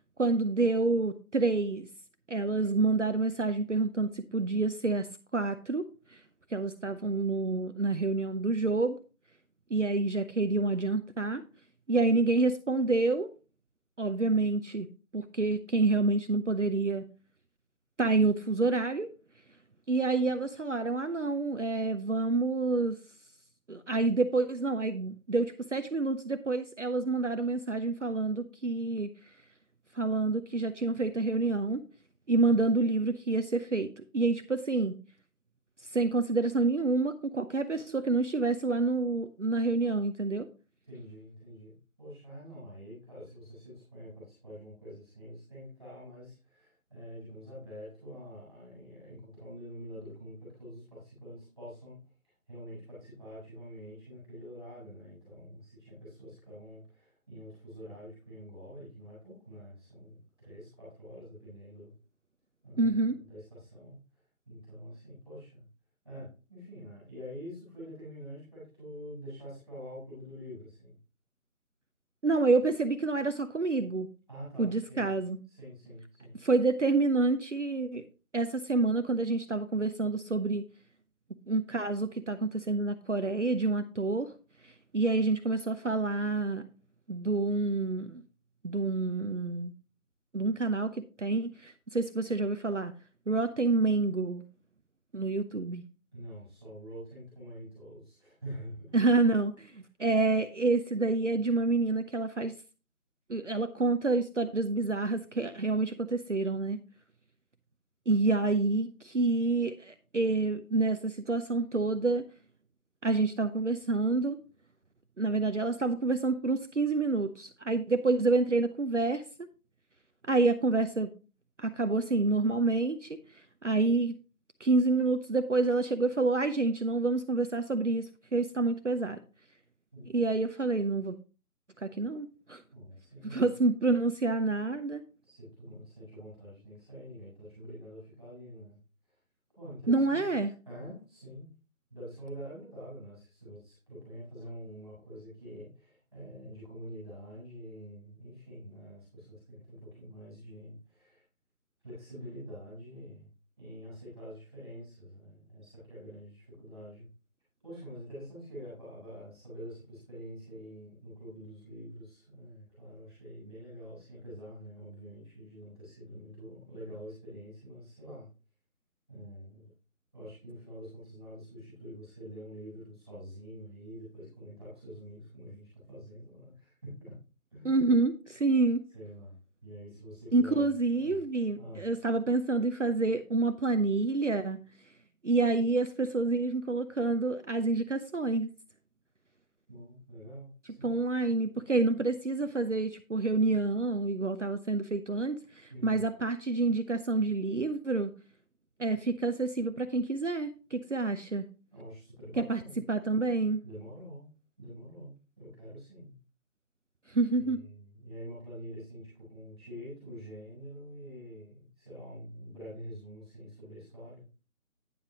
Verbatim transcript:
Quando deu três, elas mandaram mensagem perguntando se podia ser às quatro, porque elas estavam no, na reunião do jogo, e aí já queriam adiantar, e aí ninguém respondeu, obviamente, porque quem realmente não poderia estar em outro fuso horário, e aí elas falaram, ah não, é, vamos... Aí depois, não, aí deu tipo sete minutos depois, elas mandaram mensagem falando que, falando que já tinham feito a reunião e mandando o livro que ia ser feito. E aí, tipo assim, sem consideração nenhuma com qualquer pessoa que não estivesse lá no, na reunião, entendeu? Entendi, entendi. Poxa, não, aí, cara, se você se dispõe a participar de uma coisa assim, você tem que estar mais, é, digamos, aberto a, a encontrar um denominador comum para que todos os participantes possam realmente participar ativamente naquele horário, né? Então, se tinha pessoas que estavam em outro fuso horário, tipo em Angola, e que não é pouco, né? São três, quatro horas, dependendo uhum. da estação. Então, assim, poxa. É, enfim, né? E aí isso foi determinante para que tu deixasse para lá o Clube do Livro, assim? Não, eu percebi que não era só comigo, ah, tá, o descaso. Sim, sim, sim. Foi determinante essa semana, quando a gente estava conversando sobre um caso que está acontecendo na Coreia de um ator, e aí a gente começou a falar de um, de um, de um canal que tem, não sei se você já ouviu falar, Rotten Mango, no YouTube. Não, só Rotten Tomatoes. Ah, não. É, esse daí é de uma menina que ela faz, ela conta histórias bizarras que realmente aconteceram, né? E aí que... E nessa situação toda, a gente estava conversando, na verdade elas estavam conversando por uns quinze minutos, aí depois eu entrei na conversa, aí a conversa acabou assim, normalmente, aí quinze minutos depois ela chegou e falou, ai gente, não vamos conversar sobre isso, porque isso está muito pesado. E aí eu falei, não vou ficar aqui não, não posso me pronunciar nada. Se tu não sente vontade, tem que sair, ninguém tá te obrigando a ficar ali, né? Pô, não é? É, sim. Deve ser um lugar agradável, né? Se você se propõe a fazer uma coisa que é de comunidade, enfim, né? As pessoas têm que ter um pouquinho mais de flexibilidade em aceitar as diferenças, né? Essa que é a grande dificuldade. Poxa, mas interessante saber dessa tua experiência aí no Clube dos Livros. É, claro, eu achei bem legal, assim, apesar, né, obviamente, de não ter sido muito legal a experiência, mas, sei lá, é, eu acho que no final das contas nada substitui você ler um livro sozinho e depois comentar com seus amigos como a gente está fazendo, né? Uhum, sim. Sei lá. E aí, se você Inclusive, ah. eu estava pensando em fazer uma planilha e aí as pessoas iam colocando as indicações. Bom, legal. Tipo, online, porque aí não precisa fazer, tipo, reunião, igual estava sendo feito antes, uhum. mas a parte de indicação de livro é, fica acessível para quem quiser. O que, que você acha? Eu acho super Quer bom. participar também? Demorou, demorou. Eu quero sim. e, e aí uma planilha, assim, tipo, com título, gênero e, sei lá, um breve resumo, assim, sobre a história.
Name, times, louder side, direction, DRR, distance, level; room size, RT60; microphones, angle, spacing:
voice 1, 0.2-1.9 2.3-5.8 6.1-6.2 6.5-9.0 9.7-11.4 11.9-13.3 14.0-14.9 15.1-17.1 18.0-19.1 19.9-23.0 23.7-29.1 29.9-31.8 32.3-35.0 35.9-40.5 62.8-63.2 72.2-74.1 74.6-75.4 76.4-78.0 78.3-80.7 81.5-84.3 84.6-86.6 87.1-88.2 88.6-89.7 90.3-92.9 93.3-94.4 95.1-95.8 98.9-102.5 103.3-106.8 108.1-112.3 113.0-114.4 115.2-119.2 120.3-121.1 121.6-123.2 123.6-124.2 124.6-129.2 130.1-131.2 131.8-132.6 133.2-135.0 139.9-140.5 177.6-178.8 180.3-184.6 185.2-188.5 190.8-198.1 198.8-201.5 202.4-202.6 202.9-203.6 207.1-207.6, right 3 dB, 55° right, 8 dB, 0.8 m, -28 dB
voice 2, 40.8-52.0 52.5-61.9 62.6-62.9 63.2-64.0 64.5-65.6 66.0-71.0 74.3-75.1 75.5-76.4 96.1-99.0 129.9-130.1 132.7-133.5 135.2-138.8 139.6-140.2 140.7-141.5 141.9-151.2 151.8-153.3 153.6-157.1 157.6-168.3 169.1-169.7 170.1-176.7 177.0-177.1 177.5-177.8 178.9-180.7 181.0-181.2 181.6-181.9 189.7-190.9 195.7-196.0 201.7-202.8 203.6-204.3 204.6-206.1 207.3-214.2, equal, 20° right, -8 dB, 4.0 m, -46 dB
9.5 x 8.9 x 2.9 m, 0.33 s
figure-of-eight pair, 180°, 43 cm